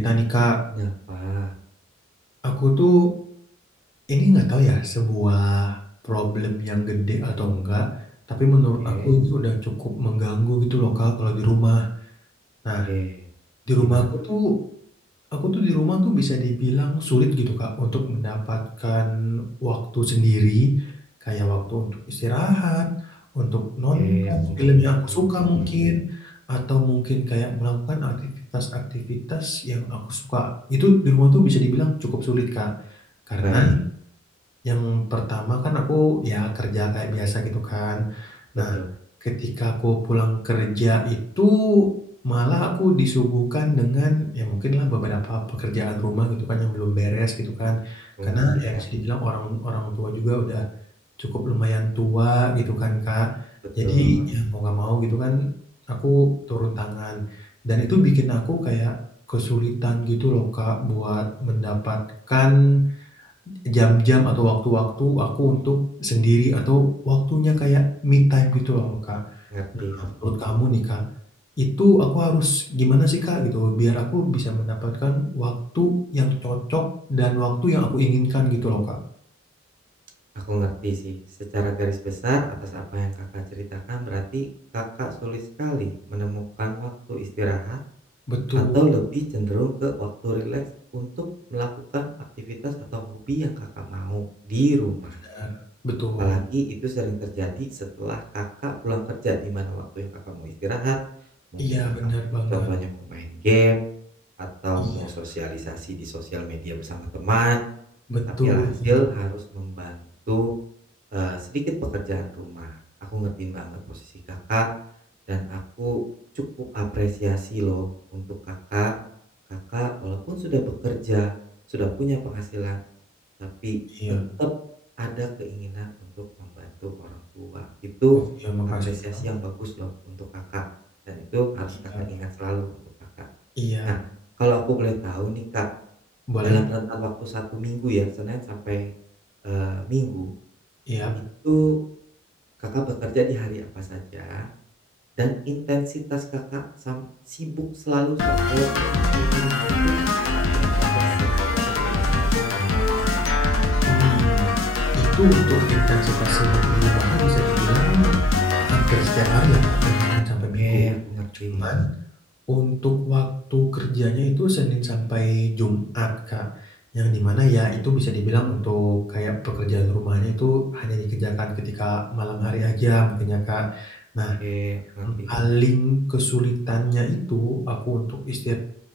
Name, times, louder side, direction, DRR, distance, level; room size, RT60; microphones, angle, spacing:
voice 1, 0.0-0.6 2.4-3.1 4.1-5.8 6.0-7.9 8.3-11.9 12.6-12.9 13.7-14.6 15.3-20.9 21.3-28.8 29.1-32.7 33.3-33.7 34.6-38.8 39.2-41.9 42.2-50.6 51.2-53.3 53.8-55.4 55.9-57.2 57.6-58.9 59.3-62.0 62.3-62.8 63.6-69.2 69.7-71.0 71.6-76.8 77.1-79.0 88.3-88.8 95.3-95.5 95.8-96.4 101.6-102.7 104.8-104.9 108.1-109.1 124.0-124.2 128.4-128.9 129.1-129.3 131.9-132.0 133.6-134.0 136.3-136.6 140.9-141.1 153.8-154.5 155.0-158.2 158.7-160.8 161.5-161.9 162.5-174.4 175.0-178.6, equal, 20° left, 0 dB, 0.6 m, -21 dB
voice 2, 0.7-1.5 8.8-9.1 12.9-13.3 13.9-14.0 24.0-24.6 25.1-25.7 33.4-33.8 38.7-38.9 48.2-48.4 48.7-48.8 53.8-54.3 69.5-70.3 80.5-81.2 81.5-84.5 84.7-87.8 88.5-90.6 90.9-91.1 91.5-92.1 92.5-95.2 96.2-101.0 101.5-101.8 102.3-103.8 104.4-107.7 108.4-110.5 111.1-111.6 111.9-112.8 113.1-114.0 114.3-114.7 115.3-116.0 116.6-118.2 118.7-119.0 119.7-121.3 121.7-122.8 123.6-123.8 124.4-124.5 125.0-126.1 126.4-127.1 127.3-127.7 128.0-128.2 128.8-130.1 130.5-130.6 131.1-131.8 132.1-132.7 133.8-134.0 134.4-135.7 136.4-138.9 139.4-140.3 141.1-141.8 142.7-144.5 145.2-145.8 146.1-147.0 147.3-150.0 150.5-150.7 150.9-153.3 160.6-161.8 174.4-175.3, right 2 dB, 45° right, 2 dB, 0.5 m, -26 dB
sound 1, 148.2-160.2, left 3 dB, 90° left, 0.4 m, -21 dB
2.5 x 2.1 x 3.2 m, 0.65 s
head